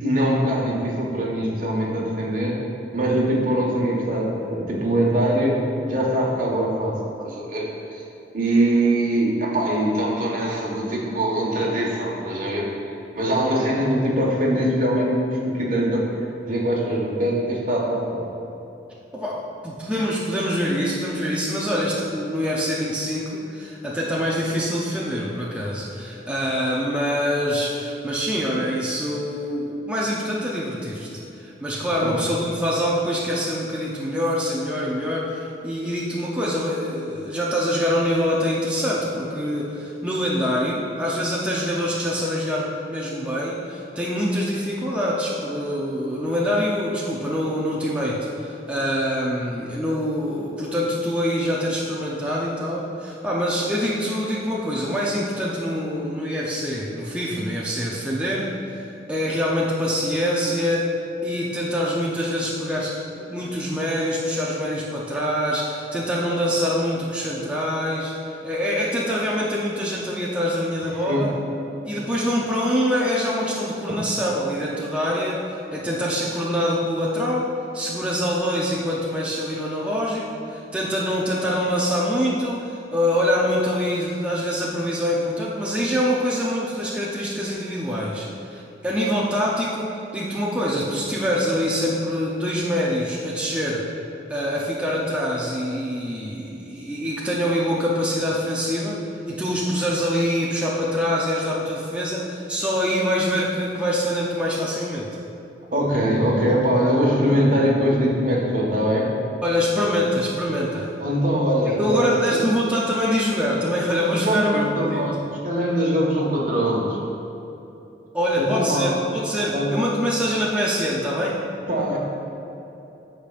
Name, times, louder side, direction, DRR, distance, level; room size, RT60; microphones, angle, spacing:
voice 1, 0.0-2.6 2.9-5.6 5.9-6.9 7.2-8.0 8.3-12.6 13.1-16.1 16.5-18.3 32.0-32.2 71.1-71.2 105.7-109.1 111.0-112.4 114.1-117.0 118.3-118.9 119.5-119.7 121.7-122.0, right 1 dB, 50° right, -2 dB, 1.4 m, -22 dB
voice 2, 19.1-31.1 31.3-58.8 59.1-60.9 61.2-71.3 71.9-93.9 94.3-105.2 109.4-110.9 111.8-115.0 118.1-121.4, equal, 5° right, -6 dB, 0.6 m, -25 dB
13.5 x 5.0 x 2.5 m, 2.9 s
head